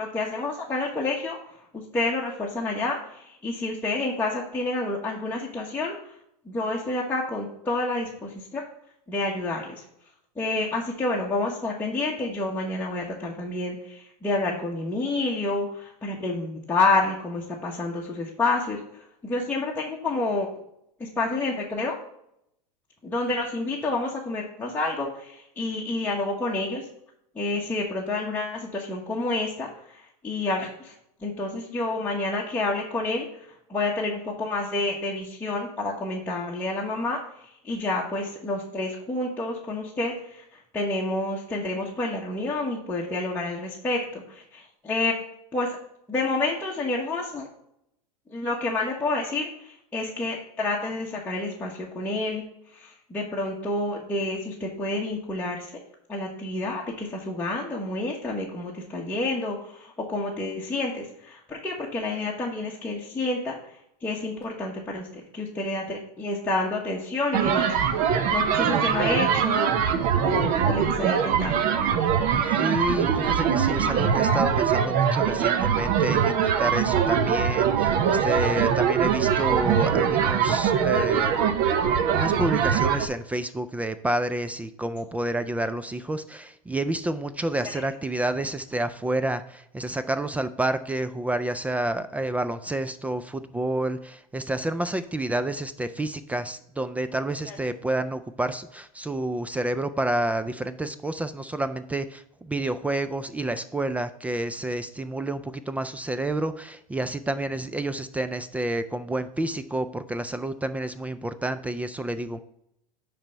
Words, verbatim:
Lo que hacemos acá en el colegio, ustedes lo refuerzan allá, y si ustedes en casa tienen alguna situación, yo estoy acá con toda la disposición de ayudarles. Eh, así que bueno, vamos a estar pendientes. Yo mañana voy a tratar también de hablar con Emilio para preguntarle cómo está pasando sus espacios. Yo siempre tengo como espacios en recreo donde los invito, vamos a comernos algo y, y dialogo con ellos. Eh, si de pronto hay alguna situación como esta, y entonces yo mañana que hable con él voy a tener un poco más de, de visión para comentarle a la mamá, y ya pues los tres juntos con usted tenemos, tendremos pues la reunión y poder dialogar al respecto. Eh, pues de momento, señor José, lo que más le puedo decir es que trate de sacar el espacio con él, de pronto de si usted puede vincularse a la actividad de que estás jugando, muéstrame cómo te está yendo o cómo te sientes. ¿Por qué? Porque la idea también es que él sienta que es importante para usted, que usted le, da le está dando atención y no que usted no ha hecho o le gustaría intentar. Y fíjese que sí, es algo que he estado pensando mucho recientemente, intentar eso también. Este, también he visto algunos, eh, unas publicaciones en Facebook de padres y cómo poder ayudar a los hijos. Y he visto mucho de hacer actividades este, afuera, este, sacarlos al parque, jugar ya sea eh, baloncesto, fútbol, este, hacer más actividades este, físicas donde tal vez este, puedan ocupar su, su cerebro para diferentes cosas, no solamente videojuegos y la escuela, que se estimule un poquito más su cerebro y así también es, ellos estén este, con buen físico, porque la salud también es muy importante y eso le digo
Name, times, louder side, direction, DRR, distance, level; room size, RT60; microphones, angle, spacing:
voice 1, 0.0-1.4 1.7-5.9 6.5-8.6 9.1-9.8 10.4-18.8 19.2-20.5 21.0-21.9 23.0-26.8 27.3-29.7 29.9-30.9 31.2-33.3 33.7-37.2 37.6-40.4 40.7-45.1 45.5-45.7 46.1-47.5 48.3-52.4 52.7-55.8 56.1-63.5 64.0-67.7 67.9-68.0 68.3-69.7 70.2-71.6 87.7-87.8 97.5-97.6, left 2 dB, 10° left, -4 dB, 1.2 m, -29 dB
sound 1, 67.3-83.1, right 7 dB, 45° right, 0.9 m, -22 dB
voice 2, 72.6-81.4 82.0-112.4, right 1 dB, 10° right, 11 dB, 0.3 m, -29 dB
10.0 x 3.4 x 5.3 m, 0.76 s
hypercardioid pair, 115°, 19 cm